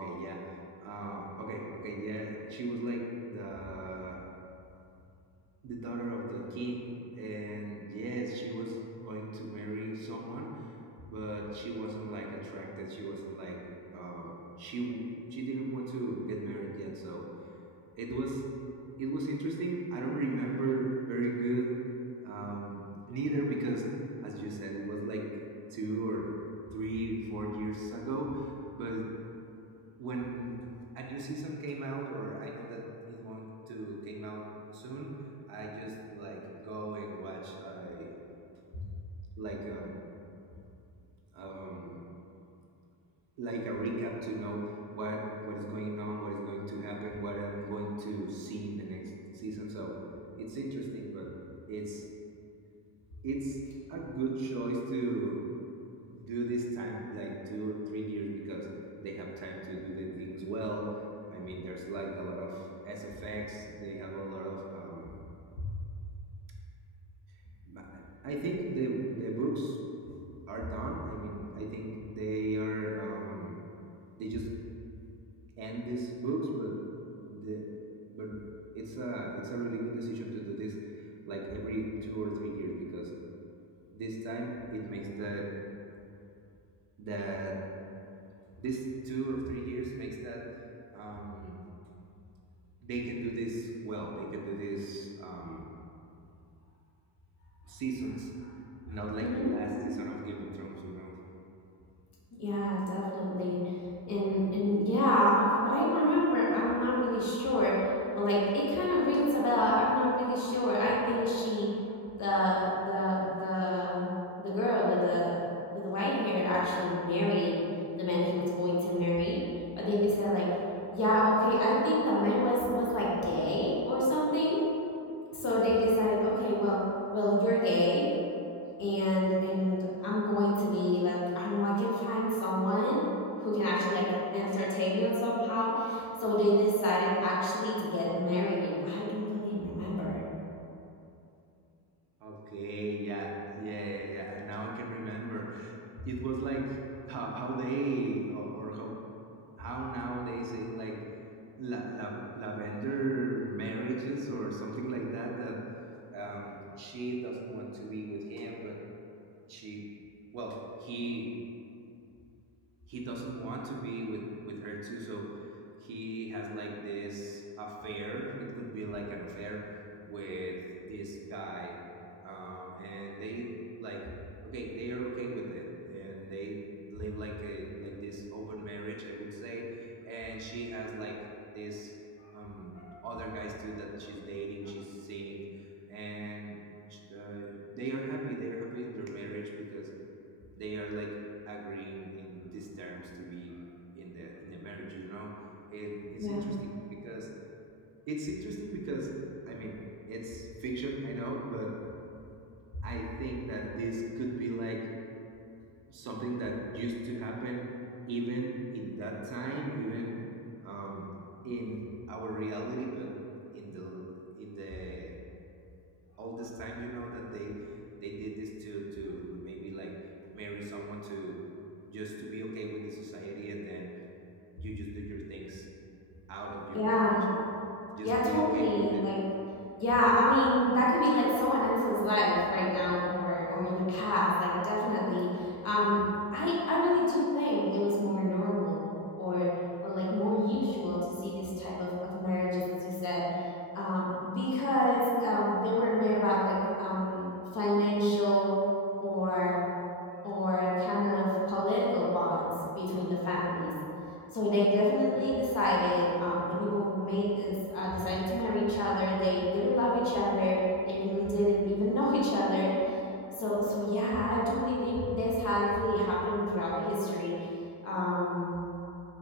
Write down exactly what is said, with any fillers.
yeah. Uh, okay, okay, yeah. She was like the the daughter of the king, and yes, she was going to marry someone, but she wasn't like attracted. She wasn't like uh, she she didn't want to get married yet. So it was it was interesting. I don't remember very good, um, neither because, as you said, it was like two or three, four years ago. But when a new season came out, or I know that it's going to came out soon, I just like go and watch uh, like um, um, like a recap to know what what is going on, what is going to happen, what I'm going to see in the next season. So it's interesting, but it's it's a good choice to do this time, like two or three years, because they have time to do the things well. I mean, there's like a lot of S F X. They have a lot of. Um, I think the the books are done. I mean, I think they are. Um, they just end these books, but the but it's a it's a really good decision to do this like every two or three years, because this time it makes that that this two or three years makes that um, they can do this well. They can do this um, seasons, not like the Mm-hmm. last season of Game of Thrones. You know. Yeah, definitely. And and yeah, of what I remember, I'm not really sure, but like it kind of rings a bell. I'm not really sure. I think she, the the the the girl with the with the white hair actually married the man he was going to marry, but then they said like, yeah, okay, I think the man was was like gay or something. So they decided, okay, well, well, you're gay, and and I'm going to be like, I don't know, I can find someone who can actually like entertain you somehow. So they decided actually to get married. I don't really remember. Okay, yeah, yeah, yeah, yeah. Now I can remember. It was like how, how they or, or how how now they say like la, la, lavender marriages or something like that. That um, she doesn't want to be with him, but she well he he doesn't want to be with with her too. So he has like this affair. It could be like an affair with this guy, um, and they like okay, they are okay with it, and they live like a like this open marriage, I would say. And she has like this um other guys too that she's dating, she's seeing, and uh, they are happy. They are happy in their marriage because they are like agreeing in these terms to be in the in the marriage. You know, it, it's Yeah. interesting because it's interesting because I mean it's fiction, I know, but I think that this could be like something that used to happen even in that time, even um, in our reality, but in the in the all this time, you know, that they they did this to to maybe like marry someone to just to be okay with the society, and then you just do your things out of your Yeah. marriage, just Yeah, to be okay with totally. it. Like, yeah, I mean, that could be like someone else's life right now, or or in the past. Like, definitely. Um, I I really do think it was more normal, or or like more usual to see this type of of marriages, as you said, um, because um they were made about like um financial, or or kind of political bonds between the families. So they definitely decided, um, the people who made this uh, decided to marry each other. They didn't love each other. They really didn't even know each other. So so yeah, I do really think this has really happened throughout history. Um,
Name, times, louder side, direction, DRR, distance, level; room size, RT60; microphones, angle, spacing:
voice 1, 0.0-4.2 5.6-10.8 11.1-13.6 13.9-17.6 18.0-18.4 19.0-21.7 22.2-23.8 24.2-25.3 25.7-26.3 26.7-29.1 30.0-30.6 30.9-35.1 35.5-38.1 39.4-39.9 41.3-42.0 43.4-50.0 50.4-51.4 51.7-52.1 53.2-53.6 53.9-55.4 56.1-58.7 59.0-65.1 67.3-69.8 70.5-73.6 74.2-74.5 75.6-76.7 77.2-77.7 78.1-78.4 78.7-83.1 83.9-85.5 87.0-87.6 88.6-90.4 90.9-91.6 92.8-95.6 97.7-101.2 142.2-145.8 146.0-146.8 147.1-148.9 149.6-151.0 151.6-155.6 156.1-158.8 159.5-159.9 160.3-161.3 162.9-169.7 170.1-171.8 172.2-174.0 174.4-181.2 181.5-181.9 182.3-182.8 183.0-186.6 186.9-189.9 190.6-191.1 191.5-193.5 193.9-195.3 195.7-197.3 198.1-199.8 200.1-201.7 202.8-204.9 205.9-207.6 208.1-210.2 210.6-211.1 211.4-213.1 213.5-215.1 216.2-221.4 221.9-223.9 224.6-225.7 226.3-227.4 227.9-229.0, right 2 dB, 50° right, -1 dB, 0.5 m, -37 dB
voice 2, 98.9-99.5 102.4-103.7 104.1-107.9 108.1-111.7 112.2-114.1 114.4-115.4 115.7-117.6 118.0-119.4 119.8-120.5 120.9-124.6 125.4-126.8 127.1-128.1 128.8-133.0 133.4-134.0 134.3-140.2 182.7-182.9 196.2-196.5 226.7-227.2 228.0-229.2 229.8-236.0 236.3-238.8 239.2-239.5 239.8-247.3 247.5-248.5 249.0-249.6 250.2-252.5 252.8-253.7 254.3-263.0 263.4-267.5 267.8-268.5, left 1 dB, 40° left, -5 dB, 0.8 m, -28 dB
5.1 x 3.0 x 2.2 m, 2.7 s
cardioid pair, 165°, 48 cm